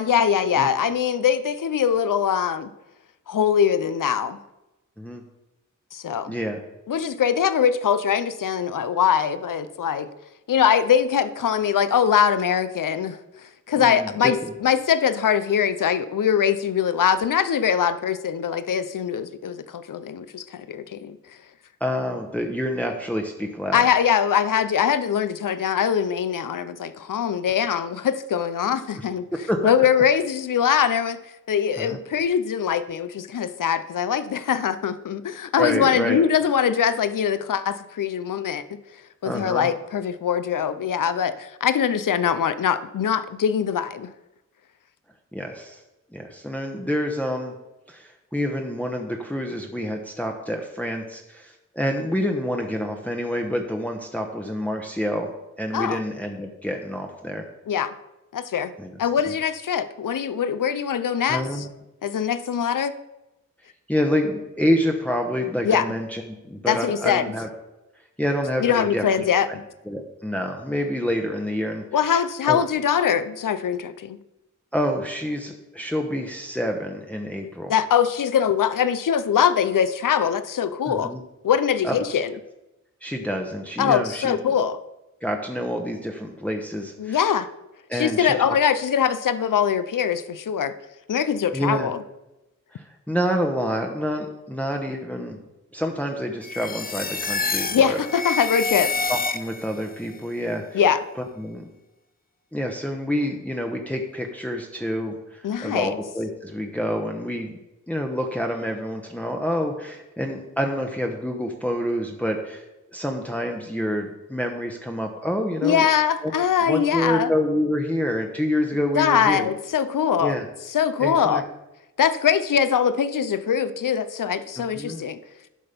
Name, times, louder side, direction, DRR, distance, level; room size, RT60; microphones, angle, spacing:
voice 1, 0.0-2.7 3.3-4.4 5.9-6.4 6.9-10.1 10.5-13.2 13.7-21.2 23.7-29.3 29.6-31.2 31.5-38.6 39.2-44.1 55.7-56.0 57.7-57.9 58.3-58.7 59.0-61.7 62.0-62.9 65.6-65.8 66.7-67.2 68.6-69.6 71.9-74.2 77.7-81.1 81.4-82.3 83.8-84.8 87.0-87.5 87.9-90.7 91.1-92.0 97.7-98.9 100.7-101.0 105.4-106.0 115.6-117.3 118.9-120.4 120.7-121.4 122.0-125.2, left 8 dB, 75° left, 13 dB, 0.6 m, -22 dB
voice 2, 6.3-6.6 13.8-14.5 21.8-23.8 29.5-29.6 31.7-32.0 35.6-36.2 39.2-39.7 45.3-45.8 46.1-47.5 47.9-55.3 55.6-57.4 58.8-58.9 61.3-61.7 63.9-67.5 68.2-69.0 69.9-71.8 72.5-72.6 74.7-77.7 80.9-81.2 81.8-82.0 83.0-84.4 85.2-87.2 87.9-88.6 91.5-91.9 92.7-95.4 95.7-98.0 99.1-100.8 101.4-101.7 102.5-107.6 107.9-115.9 116.2-116.3 116.6-119.5 120.2-120.5 121.0-121.4 124.6-125.0, equal, 5° left, 2 dB, 0.9 m, -27 dB
sound 1, 96.4-99.8, left 4 dB, 30° left, 0.5 m, -27 dB
11.0 x 6.0 x 5.2 m, 0.97 s
wide cardioid pair, 110°, 32 cm